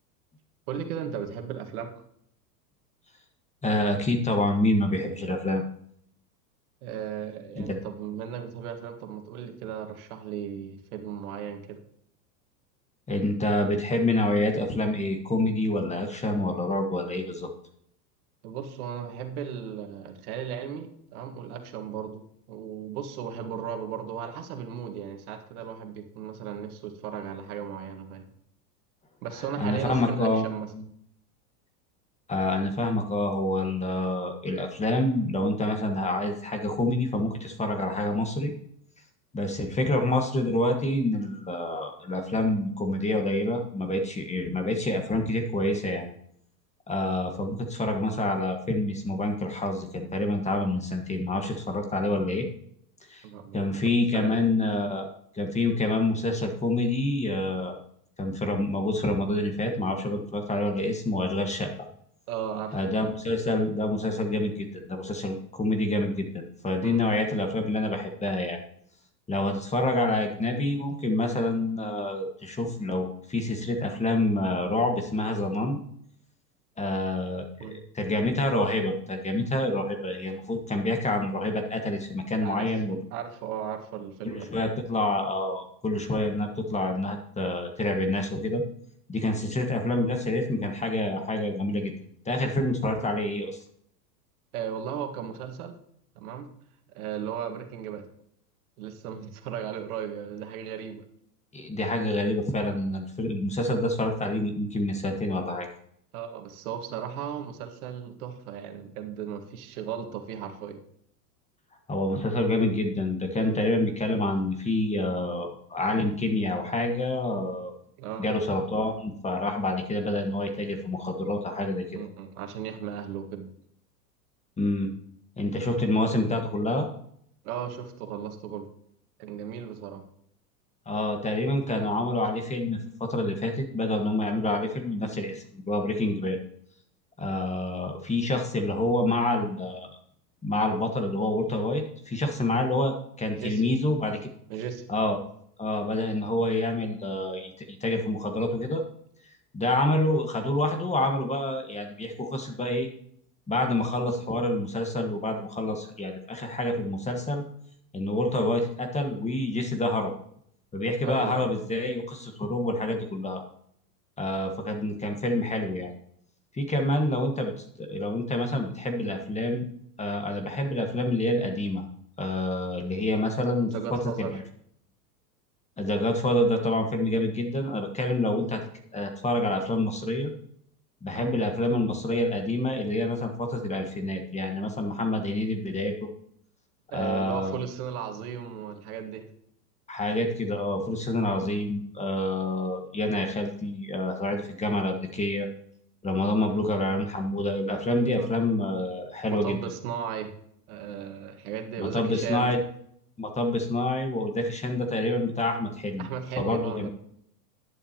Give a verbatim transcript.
قول لي كده، انت بتحب الافلام؟ آه، أكيد طبعا، مين ما بيحبش الأفلام؟ آه يعني أنت طب بما انك بتحب الافلام، طب ما تقول لي كده، رشح لي فيلم معين كده. أنت بتحب نوعيات أفلام إيه؟ كوميدي ولا أكشن ولا رعب ولا إيه بالظبط؟ بص، هو انا بحب ال- الخيال العلمي، تمام، والاكشن برضو. وبص، وبحب الرعب برضو، على حسب المود يعني. ساعات كده الواحد بيكون مثلا نفسه يتفرج على حاجة معينة، فاهم؟ بس انا أنا حاليا اشوف فاهمك الاكشن أه مثلا. آه، أنا فاهمك أه هو ال- آه، الأفلام لو أنت مثلا عايز حاجة كوميدي فممكن تتفرج على حاجة مصري. بس الفكرة في مصر دلوقتي إن ال- آه، الأفلام الكوميدية قليلة، ما بقتش ما بقتش أفلام كتير كويسة يعني. آه فممكن تتفرج مثلا على فيلم اسمه بنك الحظ، كان تقريبا اتعمل من سنتين، معرفش اتفرجت عليه ولا إيه. ما ما كان في اتفرجتش عليه. كمان آه، كان في كمان مسلسل كوميدي، آه، كان في رم... موجود في رمضان اللي فات، ما اعرفش برضه اتفرجت عليه ولا إيه، اسمه اشغال شقه. اه، آه، عارفه. ده مسلسل ده مسلسل جامد جدا، ده مسلسل كوميدي جامد جدا، فدي مم. نوعيات الافلام اللي انا بحبها يعني. لو هتتفرج على اجنبي ممكن مثلا آه، تشوف لو في سلسله افلام آه، رعب اسمها زنان. آه، مم. ترجمتها راهبه ترجمتها راهبه هي المفروض كان بيحكي عن راهبه اتقتلت في مكان معين. عارف عارفه اه عارفه الفيلم كل ده. شويه بتطلع آه كل شويه انها بتطلع انها ت- ترعب الناس وكده. دي كانت سلسله افلام بنفس الاسم، كان حاجه حاجه جميله جدا. ده اخر فيلم اتفرجت عليه ايه اصلا؟ آه والله، هو كان مسلسل. تمام. آه اللي هو بريكنج باد. لسه متفرج عليه قريب، يعني دي حاجة غريبة. دي حاجه غريبه فعلا، ان الفيلم المسلسل ده اتفرجت عليه يمكن من سنتين ولا حاجه. اه، بس هو بصراحة مسلسل تحفة يعني، بجد ما فيش غلطة فيه حرفيا. هو مسلسل جامد جدا، ده كان تقريبا بيتكلم عن إن في آه عالم كيمياء او حاجه آه اه. جاله سرطان، فراح بعد كده بدأ ان هو يتاجر في مخدرات او حاجه زي كده. م- م. عشان يحمي أهله وكده. امم انت شفت المواسم بتاعته كلها؟ اه، شفته خلصته كله. كان جميل بصراحة. اه، تقريبا كانوا عملوا عليه فيلم في الفترة اللي فاتت، بدأوا ان هم يعملوا عليه فيلم بنفس الاسم اللي هو بريكنج باد. آه في شخص اللي هو مع ال- مع البطل اللي هو والتر وايت، في شخص معاه اللي هو كان جيسي. تلميذه بعد كده. جيسي. اه اه بدأ ان هو يعمل آه يت- يتاجر في المخدرات وكده. ده عمله خدوه لوحده وعملوا بقى، يعني بيحكوا قصة بقى ايه بعد ما خلص حوار المسلسل، وبعد ما خلص يعني في آخر حاجة في المسلسل ان والتر وايت اتقتل وجيسي ده هرب. فبيحكي بقى أيوه، هرب أيوه. ازاي وقصة هروب والحاجات دي كلها. آه فكان كان فيلم حلو يعني. في كمان لو انت بت... لو انت مثلا بتحب الافلام، آه انا بحب الافلام اللي هي القديمة، آه اللي هي مثلا ذا في جاد فترة فازر. الألف. ذا جاد فاذر ده طبعا فيلم جامد جدا. انا بتكلم لو انت هتك... هتتفرج على افلام مصرية، بحب اه. الافلام المصرية القديمة اللي هي مثلا فترة الالفينات، يعني مثلا محمد هنيدي في بدايته. آه، اللي هو فول آه الصين العظيم والحاجات دي. حاجات كده، اه فول الصين العظيم، آه يانا يا خالتي، آه صعيدي في الجامعة الأمريكية، رمضان مبروك، ابو العلمين حموده. الافلام دي اه. افلام آه، حلوه مطب جدا. صناعي. آه الحاجات دي، وزكي مطب شان. صناعي مطب صناعي وزكي شان ده تقريبا بتاع احمد حلمي، أحمد حلمي، فبرضه اه جم... ده.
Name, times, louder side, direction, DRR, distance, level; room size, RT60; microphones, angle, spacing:
voice 1, 0.7-1.9 6.8-11.8 18.4-28.3 29.2-30.7 50.6-50.8 53.2-54.4 62.3-62.8 66.8-67.0 77.6-77.8 82.4-82.8 83.1-84.5 89.6-89.7 94.5-95.8 96.2-96.5 96.9-98.0 98.8-101.0 106.1-110.8 118.0-118.3 121.9-123.5 127.4-128.7 129.2-130.0 143.3-143.6 144.5-144.8 161.0-161.5 173.7-174.4 181.1-181.4 186.9-189.3 196.5-196.6 198.2-198.4 199.3-200.3 200.7-202.5 206.0-206.9, right 8 dB, 65° right, 6 dB, 1.8 m, -36 dB
voice 2, 3.6-5.6 7.6-7.8 13.1-17.5 29.6-30.5 30.7-30.8 32.3-38.5 39.3-46.1 46.9-52.5 53.1-53.2 53.5-55.1 55.3-57.8 58.2-61.7 62.7-68.6 69.3-75.8 76.8-77.4 77.9-83.0 84.2-88.6 89.1-91.9 92.2-93.6 101.5-105.7 111.9-117.7 118.2-122.0 124.6-124.9 125.4-126.9 130.9-136.4 137.2-139.9 140.4-144.2 144.9-145.2 145.6-148.8 149.5-152.9 153.5-157.4 157.9-160.1 160.7-163.4 164.2-165.9 166.5-167.5 167.8-169.7 170.0-171.8 172.2-174.3 175.8-178.6 178.9-180.3 181.0-186.1 186.9-187.6 189.9-195.5 196.0-199.6 201.8-202.6 203.2-206.1 206.4-206.9, left 1 dB, 15° left, 5 dB, 1.5 m, -27 dB
11.0 x 11.0 x 3.0 m, 0.68 s
hypercardioid pair, 105°, 48 cm